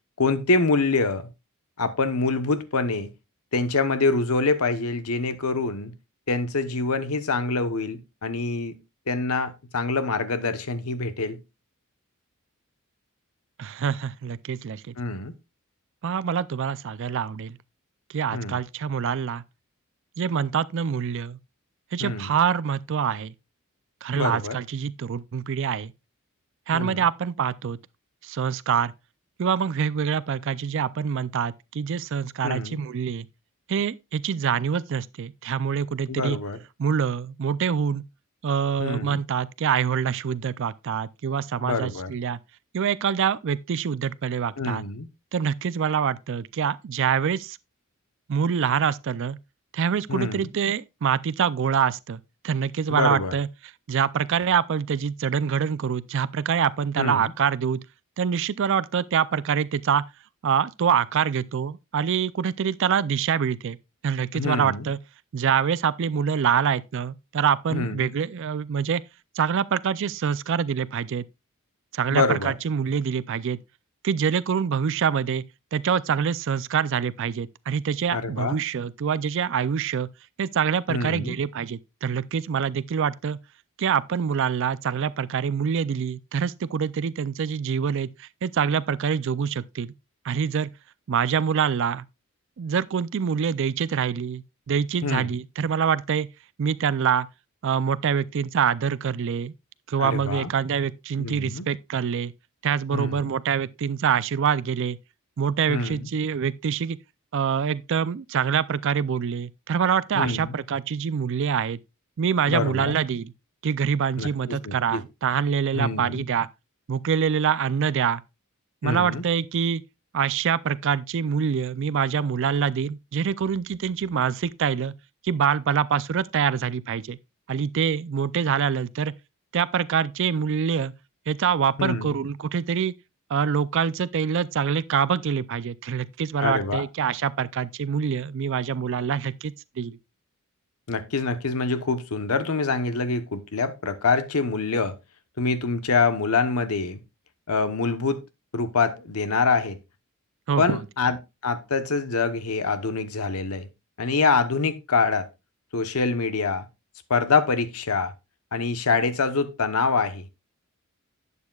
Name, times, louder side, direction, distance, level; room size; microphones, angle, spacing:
voice 1, 0.2-1.3 1.8-3.1 3.5-5.9 6.3-8.8 9.1-11.4 15.0-15.3 18.3-18.6 22.0-22.4 24.1-24.6 26.7-27.1 32.4-32.8 36.1-36.6 38.8-39.2 41.6-42.1 44.6-45.1 50.1-50.5 52.9-53.3 57.0-57.3 64.3-64.9 67.7-68.1 72.1-72.5 78.1-78.6 80.9-81.4 95.0-95.3 100.0-100.5 101.2-101.7 102.9-103.2 105.7-106.1 110.1-110.6 112.5-112.9 114.2-115.0 115.7-116.2 118.8-119.2 131.8-132.1 136.4-136.8 140.9-144.9 145.4-147.0 147.5-148.2 148.5-149.8 150.6-151.2 151.4-153.7 154.0-155.3 155.7-156.7 157.1-158.1 158.5-160.3, left 4 dB, 80° left, 1.0 m, -25 dB
voice 2, 13.6-14.9 16.0-17.6 18.1-19.4 20.2-21.4 21.9-23.3 24.0-25.9 26.7-27.8 28.2-28.9 29.4-33.3 33.7-36.4 36.8-38.0 38.4-42.4 42.7-44.8 45.3-47.6 48.3-49.4 49.7-53.5 53.9-57.8 58.2-60.0 60.4-63.8 64.0-65.0 65.3-69.0 69.4-71.2 71.9-73.6 74.0-75.4 75.7-80.1 80.4-83.4 83.8-89.9 90.2-90.7 91.1-92.0 92.6-96.3 96.6-97.3 97.6-99.5 99.9-102.3 102.6-105.0 105.4-107.0 107.3-111.8 112.2-113.3 113.6-116.5 116.9-118.2 118.8-119.8 120.1-124.9 125.2-127.2 127.5-129.1 129.5-130.9 131.3-132.9 133.3-140.0 150.5-150.8, right 7 dB, 55° right, 0.4 m, -25 dB
11.5 x 8.4 x 2.3 m
head